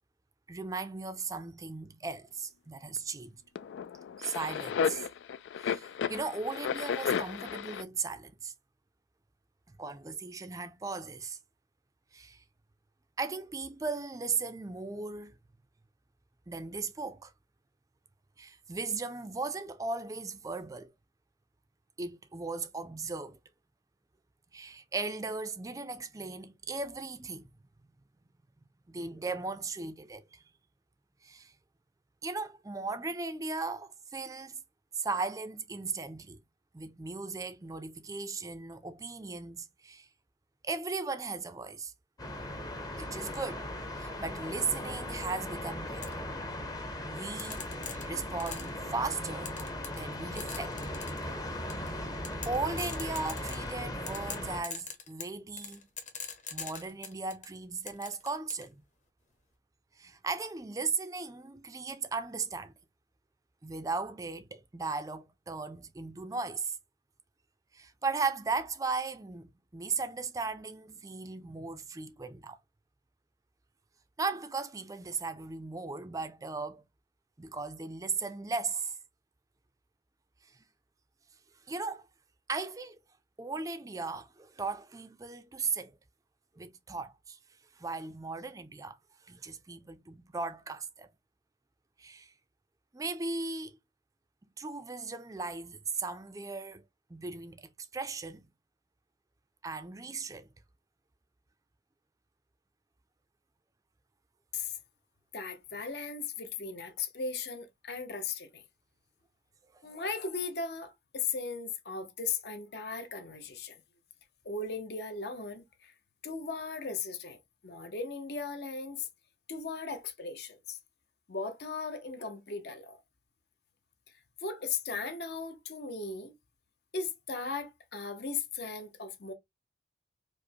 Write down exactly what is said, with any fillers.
remind me of something else that has changed: silence. You know, old India was comfortable with silence. Conversation had pauses. I think people listen more than they spoke. Wisdom wasn't always verbal, it was observed. Elders didn't explain everything, they demonstrated it. You know, modern India fills silence instantly with music, notification, opinions. Everyone has a voice, which is good, but listening has become quick. We respond faster than we reflect. Old India treated words as weighty, modern India treats them as constant. I think listening creates understanding. Without it, dialogue turns into noise. Perhaps that's why m- misunderstanding feel more frequent now. Not because people disagree more, but uh, because they listen less. You know, I feel old India taught people to sit with thoughts, while modern India teaches people to broadcast them. Maybe true wisdom lies somewhere between expression and restraint. That balance between expression and restraining might be the essence of this entire conversation. Old India learned toward resistance, modern India leans toward expressions. Both are incomplete alone. What stand out to me is that every strength of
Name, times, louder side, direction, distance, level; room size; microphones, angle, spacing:
voice 1, 0.5-3.4 4.2-5.1 5.6-8.5 9.8-11.4 12.1-12.4 13.2-15.3 16.5-17.3 18.4-20.9 22.0-23.4 24.5-27.5 28.9-30.4 31.2-31.5 32.2-34.6 35.0-36.4 36.7-40.1 40.6-41.9 43.0-43.7 44.0-46.1 47.1-49.6 49.9-50.8 52.5-55.8 56.5-58.8 60.0-62.7 63.6-66.8 67.7-72.6 74.2-76.8 77.4-78.9 81.7-82.1 82.5-83.0 83.4-86.0 86.6-87.4 87.8-89.0 89.3-91.1 92.0-92.3 92.9-93.8 94.6-96.8 97.1-98.5 99.6-100.5 109.7-109.8, right 4 dB, 20° right, 0.4 m, -37 dB
sound 1, 3.0-3.1 3.5-7.8, left 7 dB, 85° left, 0.3 m, -33 dB
sound 2, 42.2-54.6, left 1 dB, 20° left, 0.7 m, -38 dB
sound 3, 46.0-46.1 47.4-48.8 49.5-50.1 50.4-51.2 51.7-51.9 52.2-53.7 54.1-57.5 57.9-58.7, left 6 dB, 40° left, 1.0 m, -41 dB
voice 2, 105.3-108.6 109.8-113.8 114.4-115.9 116.2-117.4 117.6-119.1 119.5-120.8 121.3-123.0 124.4-126.3 126.9-129.3, left 4 dB, 60° left, 0.7 m, -37 dB
4.9 x 2.1 x 2.7 m
head